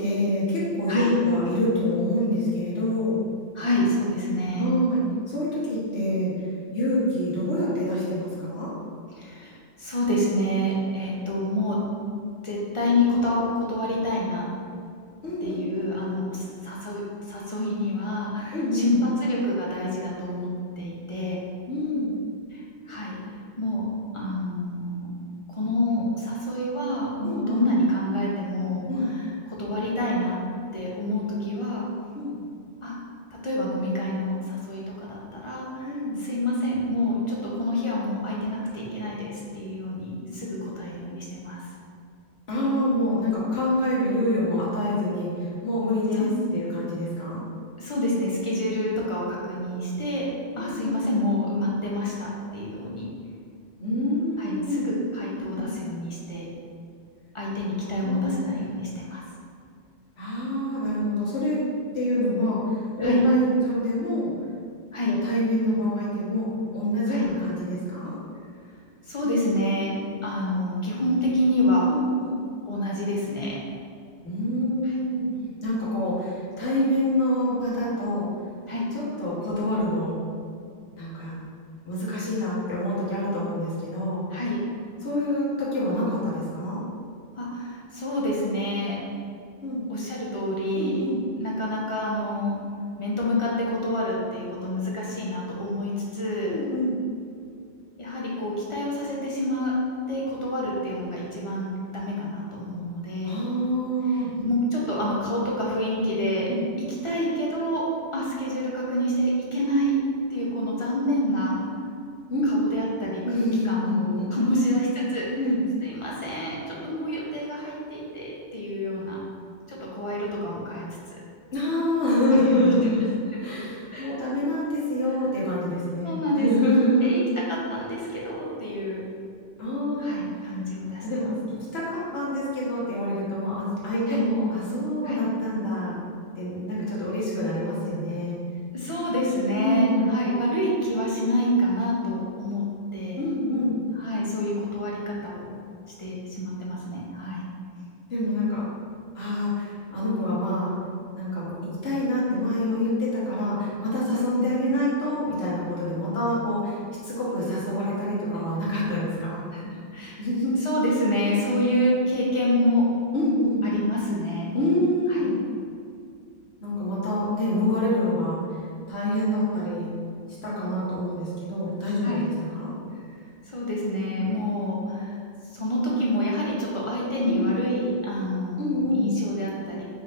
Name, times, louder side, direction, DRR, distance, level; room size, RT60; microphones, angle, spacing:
voice 1, 0.0-3.2 4.6-6.3 6.7-8.7 15.2-15.6 18.5-19.0 21.7-22.1 25.6-26.0 27.2-27.6 28.9-29.1 32.1-32.4 35.8-36.2 42.5-45.3 45.6-47.4 50.6-51.0 53.8-54.8 55.3-55.7 57.8-58.5 60.2-61.6 61.9-64.3 65.2-68.1 71.9-72.4 74.2-75.2 75.6-78.3 78.9-80.2 81.0-81.4 81.8-84.2 85.0-86.8 89.6-89.8 90.7-91.2 96.4-96.9 103.2-104.4 106.5-106.6 112.3-112.5 113.2-114.3 114.5-114.8 115.3-115.6 121.5-123.0 123.4-127.1 129.6-130.1 131.0-131.3 131.7-135.9 136.3-138.4 139.6-140.0 143.2-143.8 148.1-148.7 149.1-150.7 151.1-151.5 151.8-156.8 157.0-159.4 160.2-160.5 161.2-161.4 163.1-163.6 164.5-165.4 166.6-168.4 168.9-169.9 170.4-172.7 177.3-177.5 178.6-179.1, left 1 dB, 65° left, -8 dB, 1.4 m, -26 dB
voice 2, 3.5-4.7 9.1-11.8 12.4-13.4 13.7-14.5 15.4-17.0 17.3-20.5 20.8-21.4 22.5-23.2 23.6-23.9 24.1-25.1 25.5-29.3 29.6-30.4 30.7-31.8 32.8-33.0 33.4-41.6 46.2-46.6 47.8-50.3 50.6-53.1 54.4-56.5 57.3-59.2 63.0-63.2 64.9-65.2 67.1-67.3 69.1-70.0 70.2-71.9 72.7-73.6 74.8-74.9 78.7-78.9 84.3-84.6 87.4-89.0 89.9-91.0 91.4-92.5 93.0-96.5 98.0-99.7 100.1-103.4 104.5-106.5 107.0-107.8 108.1-109.9 110.3-111.6 112.4-115.3 115.8-119.2 119.7-121.2 122.3-123.0 123.3-123.4 123.9-124.1 126.0-126.5 127.0-127.2 127.5-129.0 130.0-131.3 134.1-134.2 135.0-135.2 138.7-142.6 142.9-143.2 143.9-145.5 146.0-147.5 154.1-154.4 159.5-160.2 160.6-162.8 163.6-164.5 165.1-165.3 172.0-172.2 173.5-175.2 175.5-179.8, left 1 dB, 35° left, -4 dB, 0.6 m, -27 dB
4.9 x 2.7 x 3.3 m, 2.3 s
omnidirectional pair, 1.2 m